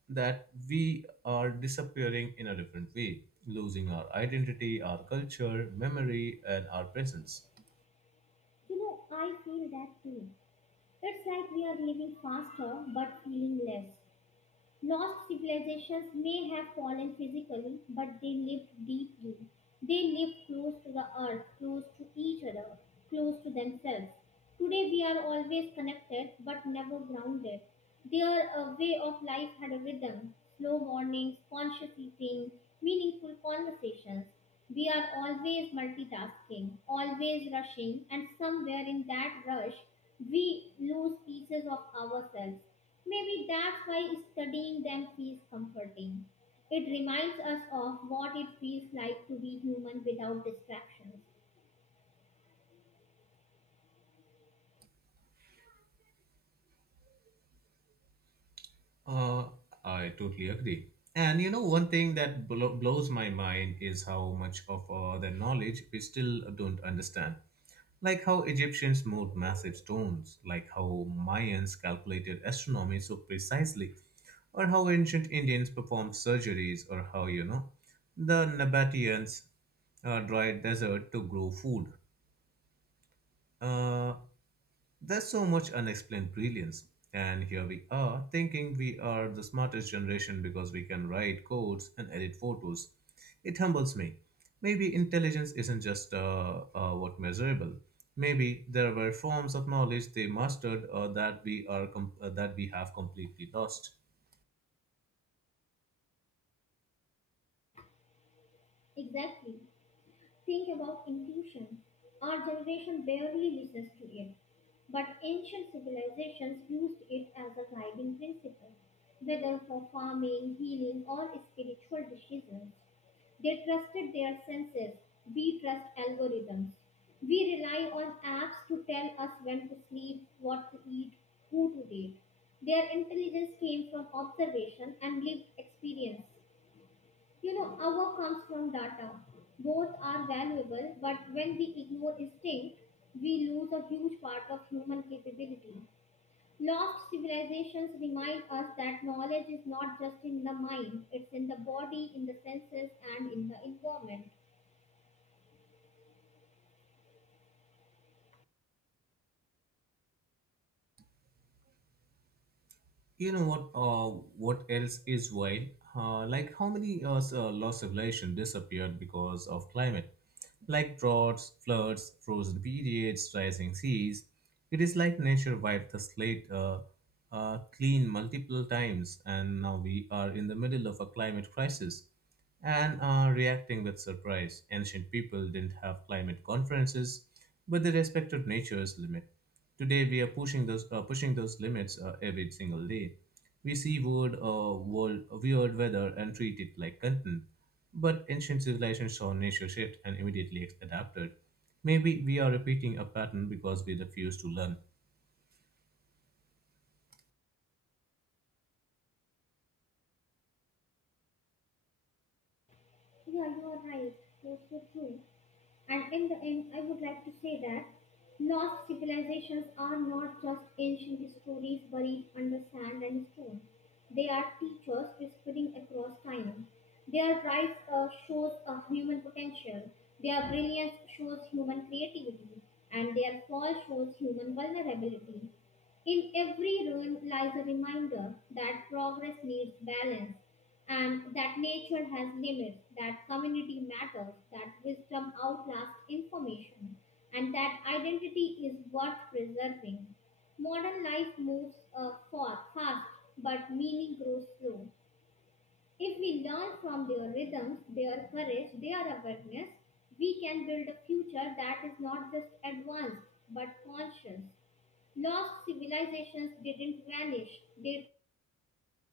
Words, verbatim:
that we are disappearing in a different way, losing our identity, our culture, memory, and our presence. You know, I feel that too. It's like we are living faster but feeling less. Lost civilizations may have fallen physically, but they lived deeply. They lived close to the earth, close to each other, close to themselves. Today we are always connected but never grounded. Their uh, way of life had a rhythm, slow mornings, conscious eating, meaningful conversations. We are always multitasking, always rushing, and somewhere in that rush, we lose pieces of ourselves. Maybe that's why studying them feels comforting. It reminds us of what it feels like to be human without distractions. Uh, I totally agree. And you know, one thing that blo- blows my mind is how much of uh, their knowledge we still don't understand. Like how Egyptians moved massive stones, like how Mayans calculated astronomy so precisely, or how ancient Indians performed surgeries, or how, you know, the Nabateans uh, dried desert to grow food. Uh, there's so much unexplained brilliance. And here we are, thinking we are the smartest generation because we can write codes and edit photos. It humbles me. Maybe intelligence isn't just uh, uh, what measurable. Maybe there were forms of knowledge they mastered uh, that we are com- uh, that we have completely lost. Exactly. Think about intuition. Our generation barely listens to it, but ancient civilizations used it as a guiding principle, whether for farming, healing, or spiritual decisions. They trusted their senses. We trust algorithms. We rely on apps to tell us when to sleep, what to eat, who to date. Their intelligence came from observation and lived experience. You know, our comes from data. Both are valuable, but when we ignore instinct, we lose a huge part of human capability. Lost civilizations remind us that knowledge is not just in the mind, it's in the body, in the senses, and in the environment. You know what? Uh, what else is wild? Uh, like how many uh, s- uh, lost civilization disappeared because of climate, like droughts, floods, frozen periods, rising seas. It is like nature wiped the slate uh, uh, clean multiple times, and now we are in the middle of a climate crisis and are reacting with surprise. Ancient people didn't have climate conferences, but they respected nature's limit. Today, we are pushing those uh, pushing those limits uh, every single day. We see weird, uh, world, weird weather and treat it like content. But ancient civilizations saw nature shift and immediately adapted. Maybe we are repeating a pattern because we refuse to learn. Yeah, you are right. You're so true. And in the end, I would like to say that lost civilizations are not just ancient stories buried under sand and stone. They are teachers whispering across time. Their rise uh, shows a human potential. Their brilliance shows human creativity. And their fall shows human vulnerability. In every ruin lies a reminder that progress needs balance and that nature has limits, that community matters, that wisdom outlasts information, and that identity is worth preserving. Modern life moves uh, fa- fast, but meaning grows slow. If we learn from their rhythms, their courage, their awareness, we can build a future that is not just advanced but conscious. Lost civilizations didn't vanish, they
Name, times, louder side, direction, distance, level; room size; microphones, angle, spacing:
voice 1, 0.1-3.2 3.4-7.4 59.1-59.5 59.8-60.9 61.1-67.4 68.0-73.9 74.3-77.6 78.2-79.4 80.0-81.9 83.6-84.2 85.0-86.8 87.1-92.9 93.2-94.1 94.6-97.8 98.2-103.8 163.2-170.0 170.7-174.2 174.7-176.9 177.3-182.0 182.6-187.2 187.7-189.2 189.8-193.1 193.6-197.4 197.9-201.3 201.8-204.8, right 4 dB, 30° right, 0.8 m, -33 dB
voice 2, 8.7-10.3 11.0-14.0 14.8-19.5 19.8-24.2 24.6-27.6 28.0-30.3 30.6-32.5 32.8-34.3 34.7-39.9 40.2-42.6 43.1-46.3 46.7-51.2 107.8-107.9 109.0-109.6 110.5-111.8 112.2-114.3 114.9-118.8 119.2-122.7 123.4-125.0 125.3-126.7 127.2-131.2 131.5-132.2 132.6-136.3 136.8-136.9 137.4-142.9 143.1-145.9 146.6-154.3 213.1-214.2 214.4-215.2 215.9-223.6 224.1-226.7 227.1-229.9 230.2-232.6 232.9-235.6 236.1-240.4 240.9-247.0 247.3-250.1 250.6-254.9 256.0-259.8 260.2-264.5 265.2-268.1, left 4 dB, 20° left, 0.3 m, -36 dB
9.4 x 4.9 x 5.4 m
wide cardioid pair, 175°, 33 cm